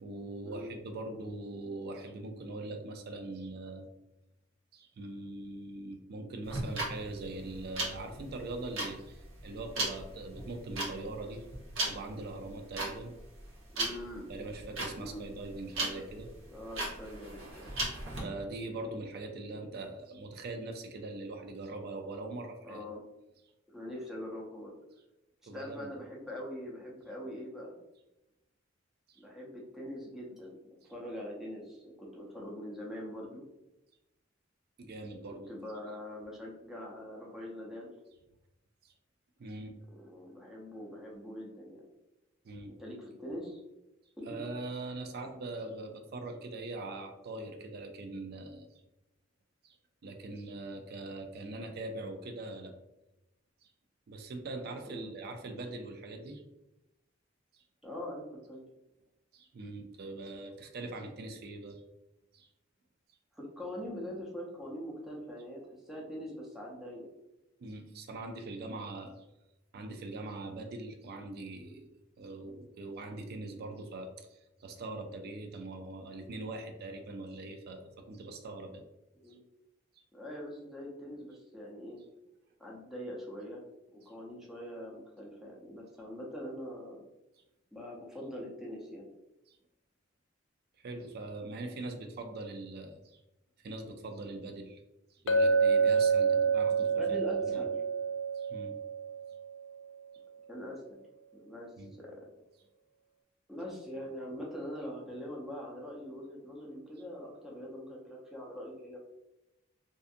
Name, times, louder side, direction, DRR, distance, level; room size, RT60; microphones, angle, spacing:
voice 1, 0.0-3.9 4.7-11.4 11.8-13.1 14.3-16.3 18.2-22.8 25.4-25.9 29.1-29.2 34.8-35.5 39.4-39.7 42.4-42.7 44.3-48.7 49.6-49.8 50.0-52.7 54.1-56.4 57.5-57.6 59.3-61.8 62.3-62.5 67.6-69.2 69.7-71.9 72.2-78.8 89.5-89.6 90.8-93.2 93.6-94.8 95.1-96.9 97.5-97.6 98.3-98.8 101.8-101.9, right 2 dB, 55° right, 5 dB, 0.4 m, -42 dB
sound 1, 6.4-18.2, right 2 dB, 85° right, 0.8 m, -37 dB
voice 2, 13.8-14.3 14.9-15.3 15.9-16.1 16.5-17.7 22.6-23.0 23.7-24.8 25.5-27.8 29.2-33.5 35.3-37.9 39.9-41.9 42.7-43.6 44.2-44.4 54.9-55.1 57.8-58.6 63.3-67.1 79.2-79.4 80.1-82.0 82.6-83.6 83.9-87.0 87.7-89.1 96.8-97.7 100.5-101.1 101.3-102.2 103.5-109.0, equal, ahead, -4 dB, 0.5 m, -43 dB
Chink clink, 95.3-99.4, right 4 dB, 75° left, 0.3 m, -28 dB
2.6 x 2.4 x 2.4 m, 0.93 s
head